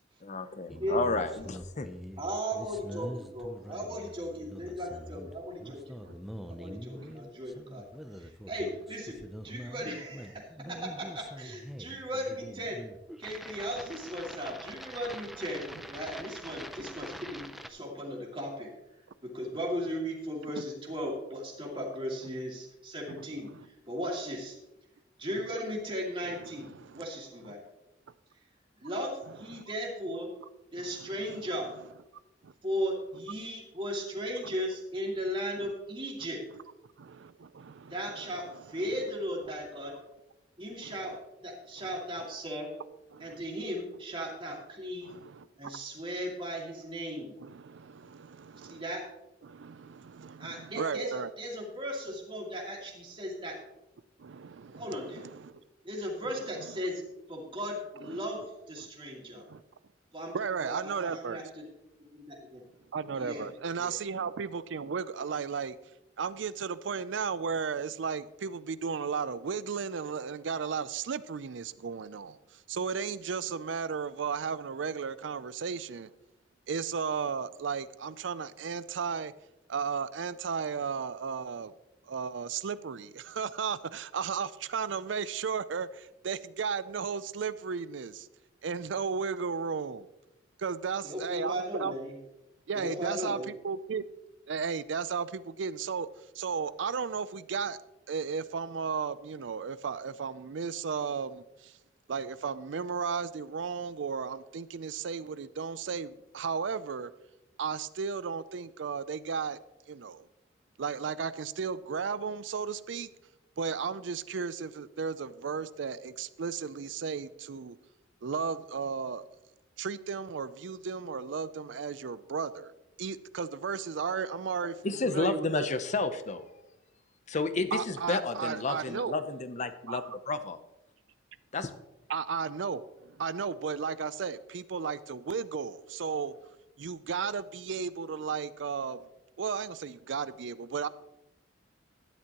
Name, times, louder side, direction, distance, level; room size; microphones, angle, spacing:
voice 1, 0.2-1.9 124.8-126.5 127.3-130.6 131.5-131.7, left 3 dB, 40° left, 0.7 m, -31 dB
sound 1, 0.7-17.7, equal, ahead, 0.5 m, -45 dB
voice 2, 2.2-6.1 6.5-7.8 8.2-9.2 9.4-12.8 13.2-18.7 19.2-23.5 23.9-24.6 25.2-27.6 28.8-30.3 30.7-31.7 32.6-36.4 37.9-39.9 40.6-41.1 41.4-42.7 43.2-45.1 45.6-47.3 48.7-49.0 50.4-53.6 54.7-55.2 55.8-57.0 57.3-58.4 58.7-59.4 60.1-60.4 60.6-61.4 62.1-62.6 63.1-63.5 63.8-63.9 91.0-92.1 92.8-93.5, equal, 30° right, 2.6 m, -36 dB
voice 3, 17.0-17.4 23.1-23.7 25.4-25.5 26.2-27.0 27.4-27.5 29.3-29.6 30.7-31.7 32.4-32.5 34.4-34.5 35.6-35.7 37.0-38.9 40.8-41.2 41.8-42.0 43.1-43.4 45.0-45.5 47.4-48.8 49.4-51.3 54.2-55.6 56.2-56.8 58.0-58.2 58.8-58.9 59.4-59.6 60.3-61.4 62.9-65.8 66.2-76.1 76.7-79.3 79.7-81.7 82.1-88.3 88.6-90.1 90.6-91.9 92.7-94.0 94.5-96.1 96.3-97.8 98.1-101.8 102.1-107.1 107.6-109.6 109.9-110.3 110.8-113.1 113.6-117.8 118.2-119.2 119.8-122.7 123.0-124.8 125.0-125.7 127.7-129.2 129.9-130.1 132.1-136.4 136.8-139.1 139.4-140.9, right 6 dB, 70° right, 0.5 m, -35 dB
12.0 x 10.5 x 3.0 m
head